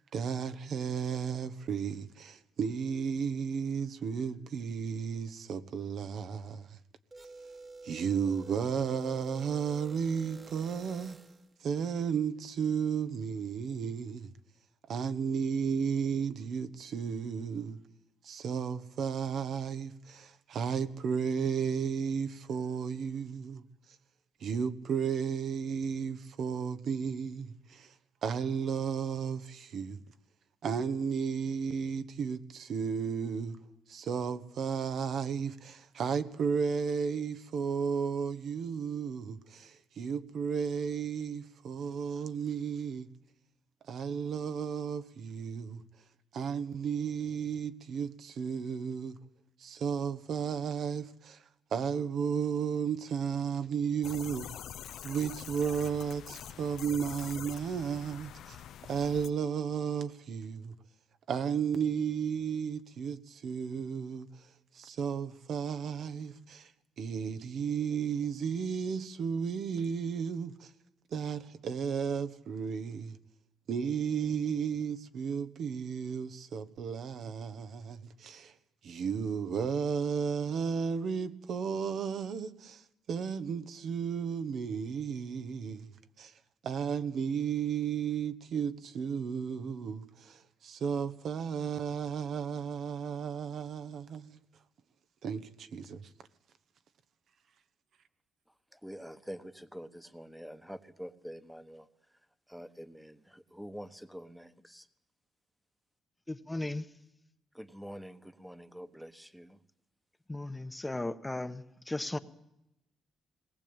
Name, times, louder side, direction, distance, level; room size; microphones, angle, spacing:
voice 1, 0.1-6.8 7.8-11.2 11.6-14.3 14.9-17.8 18.2-23.6 24.4-27.9 28.2-30.0 30.6-33.6 33.9-43.1 43.9-45.8 46.3-49.2 49.6-51.4 51.7-54.5 55.0-58.6 58.8-60.7 61.3-64.5 64.7-66.7 67.0-70.7 71.1-73.2 73.7-78.5 78.8-86.3 86.6-94.4 95.2-96.1, right 6 dB, 65° right, 1.3 m, -33 dB
sound 1, 7.1-11.5, right 3 dB, 25° right, 1.5 m, -49 dB
sound 2, 54.0-59.3, left 10 dB, 75° left, 0.8 m, -45 dB
voice 2, 98.7-101.9 102.5-104.9 107.5-109.6, equal, ahead, 1.3 m, -46 dB
voice 3, 106.3-106.9 110.3-112.2, left 2 dB, 15° left, 1.1 m, -36 dB
19.5 x 19.0 x 8.9 m
cardioid pair, 90°, 0 cm